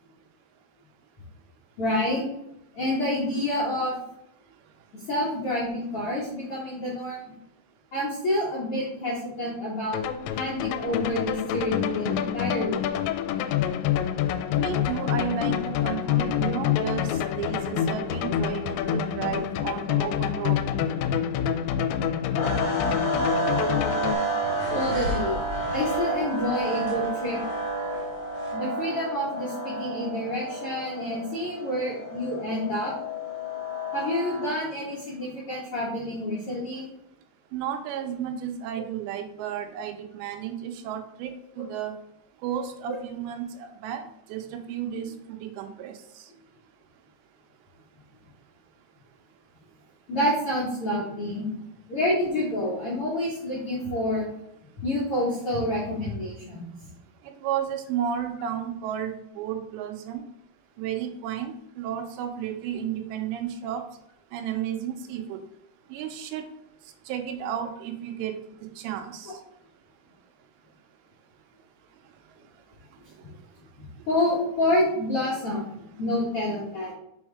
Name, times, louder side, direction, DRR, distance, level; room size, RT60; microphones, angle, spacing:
voice 1, 1.8-2.2 2.7-4.0 4.9-7.2 7.9-10.0 10.3-12.8 16.4-16.5 24.7-27.4 28.5-32.9 33.9-36.8 42.9-43.0 50.1-51.5 51.9-54.3 54.8-56.9 69.2-69.3 74.1-75.7 76.0-76.9, left 1 dB, 70° left, -7 dB, 1.3 m, -28 dB
sound 1, 9.9-24.1, left 9 dB, 85° left, 2.8 m, -27 dB
voice 2, 14.6-20.6 37.5-41.9 42.4-44.0 44.3-46.0 57.4-60.2 60.8-63.8 64.3-65.4 65.9-66.4 67.1-68.4 68.8-69.3, right 9 dB, 80° right, 6 dB, 2.7 m, -32 dB
sound 2, 22.3-34.7, right 1 dB, 50° left, 2.7 m, -30 dB
sound 3, 23.3-28.5, left 2 dB, 65° right, 1.4 m, -39 dB
6.3 x 3.5 x 4.8 m, 0.79 s
omnidirectional pair, 5.2 m